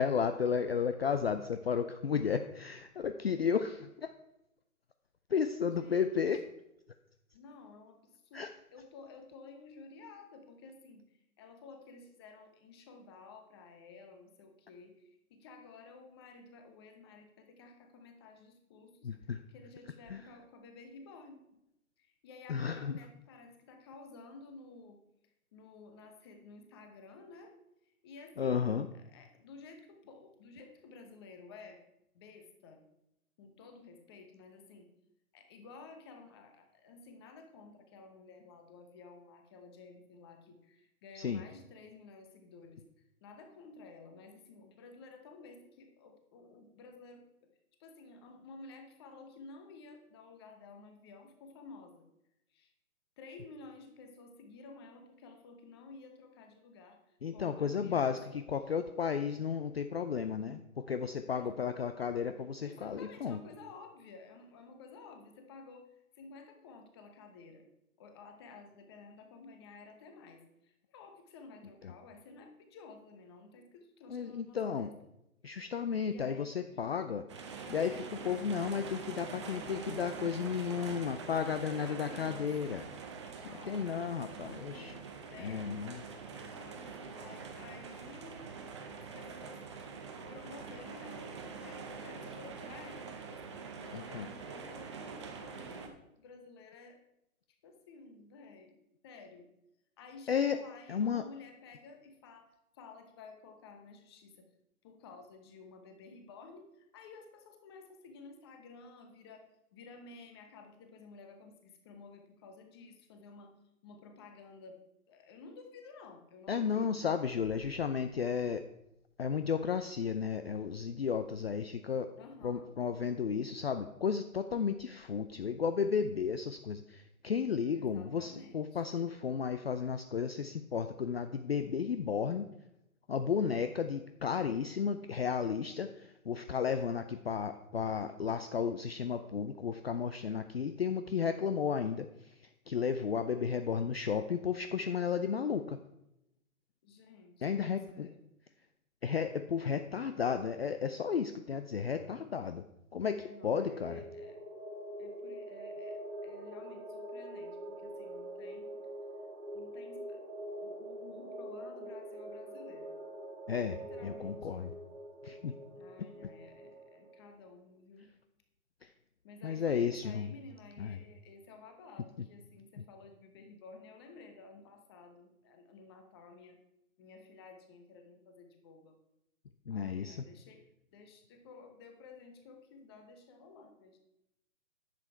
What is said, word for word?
relato, ela, ela é casada, separou com a mulher. Ela queria pensou no bebê. Não, é um absurdo. Eu tô, eu tô injuriada, porque assim, ela falou que eles fizeram enxoval pra ela, não sei o quê, e que agora o marido, vai- o ex-marido vai ter que arcar com a metade dos custos que eles já tiveram com a, com a bebê reborn. E aí agora a mulher parece que tá causando no, no, nas redes, no Instagram, né? E assim, Aham. é- é- do jeito que o, po- do jeito que o brasileiro é besta, com todo respeito, mas assim, é igual aquela, a- a- assim, nada contra aquela mulher lá do avião lá, aquela Jennifer lá que ganhou mais Sim. de três milhões de seguidores. Nada contra ela, mas assim, o brasileiro é tão besta que o, o- o brasileiro, tipo assim, a- uma mulher que falou que não ia dar o lugar dela no avião ficou famosa. Três milhões de pessoas seguiram ela porque ela falou que não ia trocar de lugar com Então, o coisa básica asiático. que qualquer outro país não, não tem problema, né? Porque você pagou pelaquela cadeira pra você ficar ali, Exatamente, é uma pronto. coisa óbvia. É um- é uma coisa óbvia. Você pagou cinquenta conto pela cadeira. Ou- ou Até, as- dependendo da companhia aérea, até mais. É óbvio que você não vai Então, trocar, ué. Você não é idiota também, não. Não tá escrito trouxa mas, no- na sua então, testa. E justamente, aí aí? você paga, e aí fica o povo, não, mas tem que dar pra quem tem que dar coisa nenhuma, paga a danada da cadeira. Não tem não, rapaz. Oxe. É, É, né? assim, é, mas não, as pessoas promoveram a explorar Então, a O brasileiro é, tipo assim, véi, sério. Aí chega é, lá é e uma uma. mulher pega e fa- fala que vai colocar na justiça por causa de uma bebê reborn. Aí as pessoas começam a seguir no Instagram, vira, vira meme, acaba que depois a mulher vai conseguir se promover por causa disso, fazer uma, uma propaganda. Eu não duvido, não. Eu não É não, duvido. sabe, Júlia, é justamente é, é uma idiocracia, né? É os idiotas aí ficam pro- Aham. promovendo isso, sabe? Coisa totalmente fútil, igual B B B, essas coisas. Quem ligam? Você, o povo Exatamente. passando fome aí fazendo as coisas, você se importa com nada de bebê reborn, uma boneca de caríssima, realista. Vou ficar levando aqui pra, pra lascar o sistema público, vou ficar mostrando aqui. E tem uma que reclamou ainda, que levou a bebê reborn no shopping e o povo ficou chamando ela de maluca. E Gente, ainda re, sério. é, é povo retardado. É, é só isso que eu tenho a dizer. Retardado. Como é que É, não, pode, é, cara? é, é, é, por, i- é, é, é realmente surpreendente, porque assim, não tem. Não tem. espa- O, o, o problema do Brasil é brasileiro. É, eu Literalmente. concordo. Ai, ai, é, é cada um, viu? Mas Mas aí é foi isso. isso, Aí, João. menina, aí Ai, e- esse é o babado. Que assim, você falou de bebê reborn e eu lembrei do ano passado, eh, no Natal, a minha, minha filhadinha querendo me fazer de boba. não é Ai, ai, isso? deixei. Deixei, dei o presente que eu quis dar, deixei ela lá, besta.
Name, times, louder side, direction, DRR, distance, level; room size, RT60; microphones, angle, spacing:
voice 1, 0.0-4.1 5.3-6.4 8.3-8.5 19.0-19.4 20.1-20.2 22.5-23.0 28.4-28.9 41.1-41.4 57.2-63.4 74.1-74.9 75.4-77.2 77.7-82.9 83.4-84.9 85.4-86.0 93.9-94.3 100.3-100.6 100.9-101.2 116.5-118.6 119.2-122.1 122.4-132.5 133.1-142.4 142.7-145.8 147.4-148.1 149.0-152.6 152.9-154.0 163.5-163.8 164.0-164.7 165.2-165.5 168.8-168.9 169.4-170.3 170.8-171.0 179.7-180.2, left 7 dB, 45° left, 9 dB, 0.5 m, -33 dB
voice 2, 5.7-6.2 7.3-21.4 22.0-25.0 25.5-27.5 27.8-28.8 29.0-31.8 32.1-32.8 33.4-34.9 35.3-47.5 47.8-52.1 52.5-52.7 53.2-58.4 61.3-61.6 62.6-65.9 66.1-67.6 68.0-74.9 75.8-76.9 81.8-82.8 83.4-88.6 88.9-89.9 90.3-93.4 93.8-97.0 97.6-98.7 99.0-99.5 100.0-104.5 104.8-109.5 109.7-113.5 113.8-117.1 122.2-122.7 127.7-128.9 133.3-133.8 146.8-148.2 149.6-149.8 153.1-154.4 155.0-158.8 159.5-162.9 163.6-164.8 165.7-168.1 169.2-176.6 177.0-179.0 179.7-180.6 180.9-184.0, left 4 dB, 15° left, 5 dB, 0.9 m, -53 dB
sound 1, 77.3-95.9, right 5 dB, 20° right, 0.7 m, -45 dB
sound 2, 153.0-167.3, right 1 dB, 55° right, 1.9 m, -45 dB
10.5 x 7.6 x 4.5 m, 0.84 s
figure-of-eight pair, 145°, 43 cm